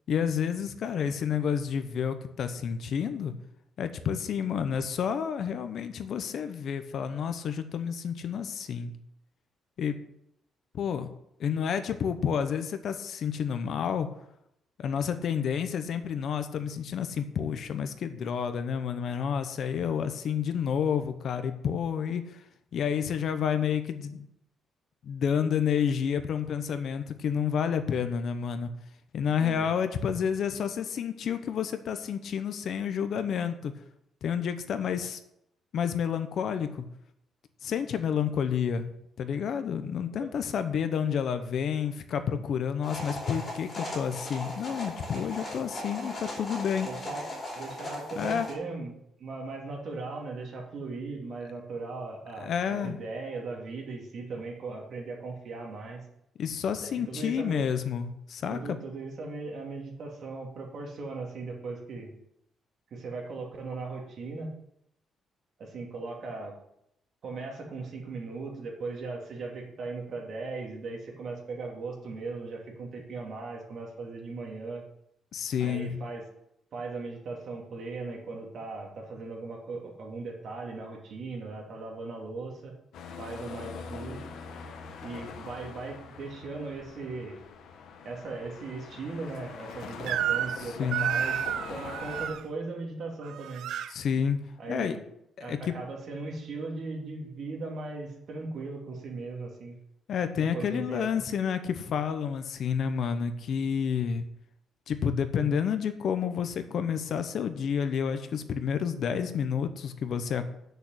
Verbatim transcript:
E às vezes, cara, esse negócio de ver o que tá sentindo é tipo assim, mano, é só realmente você ver, falar, nossa, hoje eu tô me sentindo assim. E, pô, e não é tipo, pô, às vezes você tá se sentindo mal, a nossa tendência é sempre, nossa, tô me sentindo assim, poxa, mas que droga, né, mano? Mas nossa, eu assim de novo, cara, e pô, e, e aí você já vai meio que d- dando energia pra um pensamento que não vale a pena, né, mano? E na real é tipo, às vezes é só você sentir o que você tá sentindo sem o julgamento. Tem um dia que você tá mais, mais melancólico. Sente a melancolia, tá ligado? Não tenta saber de onde ela vem, ficar procurando, nossa, mas por que que eu tô assim? Não, é tipo, hoje eu tô assim e tá tudo bem. Deixar, deixar É, acontecer ma- mais natural, né? Deixar fluir mais natural a- as é, ideias, a vida em si também, co- aprender a confiar mais. e só Daí tudo isso, sentir a me- mesmo, tudo, saca? tudo isso a, me- a meditação proporciona, assim, depois que, que você vai colocando na rotina, assim, coloca, começa com cinco minutos, depois já, você já vê que tá indo para dez e daí você começa a pegar gosto mesmo, já fica um tempinho a mais, começa a fazer de manhã. Aí Sim, faz faz a meditação plena e quando tá tá fazendo alguma co- algum detalhe na rotina, né, tá lavando a louça, faz o mindfulness e vai vai deixando esse essa esse estímulo, né, essa vibração um pouco a sim, mais tomar conta depois da meditação também. sim. Aí É, é a- que acaba sendo um estilo de, de vida mais tranquilo com si mesmo assim, É, tem enquanto aquele exerce. lance, né, que falam assim, né, mano, que, tipo, dependendo de como você começar seu dia ali, eu acho que os primeiros dez minutos que você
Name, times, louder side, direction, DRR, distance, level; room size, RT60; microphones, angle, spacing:
voice 1, 0.1-3.3 3.8-8.9 9.8-10.0 10.7-11.1 11.4-14.1 14.8-22.4 22.7-24.3 25.0-28.7 29.1-33.7 34.2-35.2 35.7-36.8 37.6-38.9 39.2-46.9 48.2-48.5 52.4-53.0 56.4-58.8 75.3-76.0 90.6-91.1 93.9-94.4 94.7-95.0 95.4-95.7 100.1-104.2 104.9-110.4, left 7 dB, 55° left, 10 dB, 0.9 m, -30 dB
sound 1, 42.8-48.5, left 1 dB, 30° left, 4.5 m, -38 dB
voice 2, 46.8-47.2 47.5-48.9 49.2-56.0 56.8-57.6 58.5-62.1 62.9-64.5 65.6-66.5 67.2-74.8 75.6-76.2 76.7-82.7 83.2-84.2 85.0-87.4 88.0-91.4 91.7-93.7 94.6-95.0 95.4-99.8 100.4-101.1, right 3 dB, 50° right, 0 dB, 2.9 m, -38 dB
sound 2, 82.9-92.3, left 5 dB, 75° left, 1.3 m, -43 dB
Crying sobbing / Screech, 90.1-90.6 90.9-92.4 93.2-93.9, right 10 dB, 75° right, 0.4 m, -30 dB
8.3 x 6.8 x 8.2 m, 0.77 s
cardioid pair, 155°, 0 cm